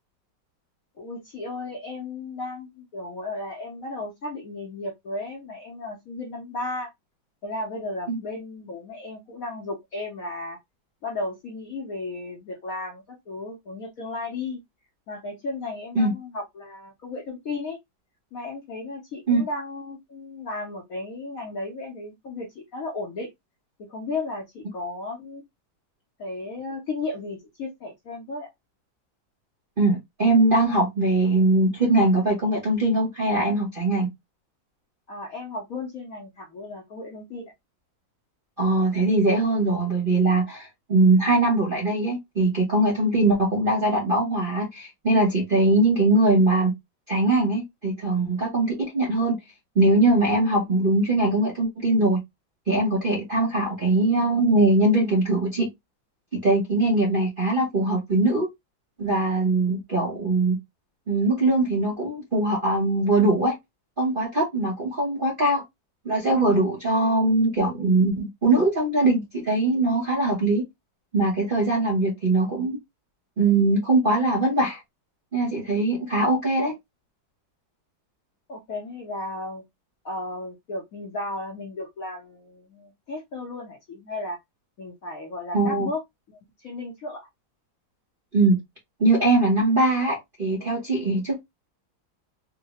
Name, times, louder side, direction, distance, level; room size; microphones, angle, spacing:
voice 1, 1.0-6.9 7.4-10.6 11.0-14.6 15.1-17.8 18.3-23.3 23.8-25.4 26.2-28.5 35.1-37.5 78.5-79.6 80.0-84.4 84.8-86.0 86.3-87.3, left 2 dB, 60° left, 1.0 m, -34 dB
voice 2, 29.8-34.1 38.6-46.7 47.1-49.4 49.7-52.2 52.7-55.7 56.4-58.5 59.0-60.6 61.1-63.5 64.0-65.6 66.0-70.6 71.1-72.8 73.4-74.8 75.3-76.7 85.5-85.9 88.3-88.6 89.0-91.4, right 2 dB, 40° right, 0.7 m, -21 dB
3.7 x 2.2 x 2.9 m
omnidirectional pair, 2.2 m